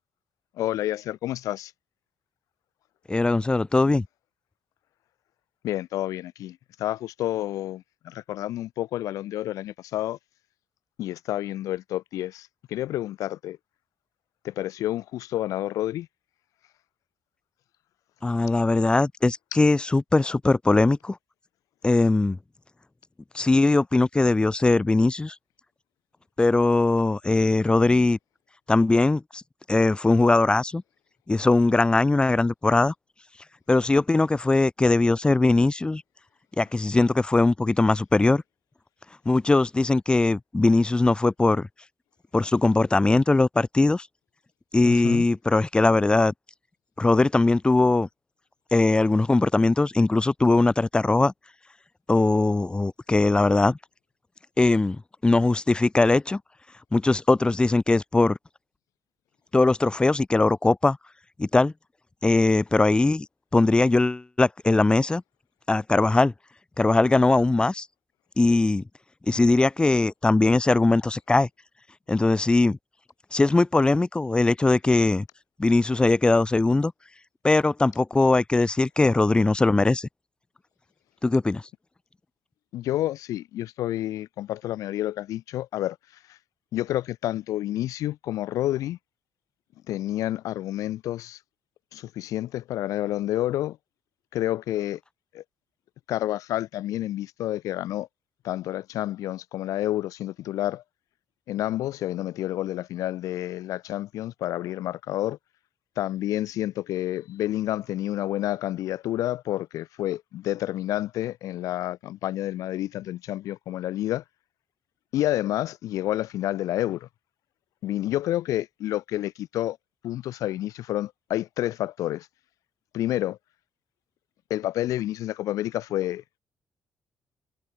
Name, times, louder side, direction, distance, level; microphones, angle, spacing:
voice 1, 0.6-1.7 5.6-10.2 11.0-13.6 14.4-16.1 44.8-45.2 82.7-86.0 86.3-86.4 86.7-89.0 89.9-91.4 91.9-93.8 94.3-95.0 95.3-95.4 96.1-98.1 98.4-100.8 101.5-105.4 106.0-114.2 115.1-117.1 117.8-119.8 120.0-122.3 122.9-123.4 124.5-126.2, left 14 dB, 70° left, 0.9 m, -29 dB
voice 2, 3.1-4.0 18.2-21.2 21.8-22.4 23.3-25.4 26.4-28.2 28.7-29.4 29.7-30.8 31.3-32.9 33.7-36.0 36.6-38.4 39.3-41.7 42.3-44.1 44.7-46.3 47.0-48.1 48.7-51.3 52.1-53.8 54.6-56.4 56.9-58.4 59.5-61.0 61.4-61.7 62.2-63.3 63.5-65.2 65.7-66.3 66.8-67.9 68.4-68.8 69.3-71.5 72.1-72.8 73.3-75.3 75.6-76.9 77.4-80.1 81.2-81.6, left 2 dB, 15° left, 0.3 m, -20 dB
hypercardioid pair, 45°, 6 cm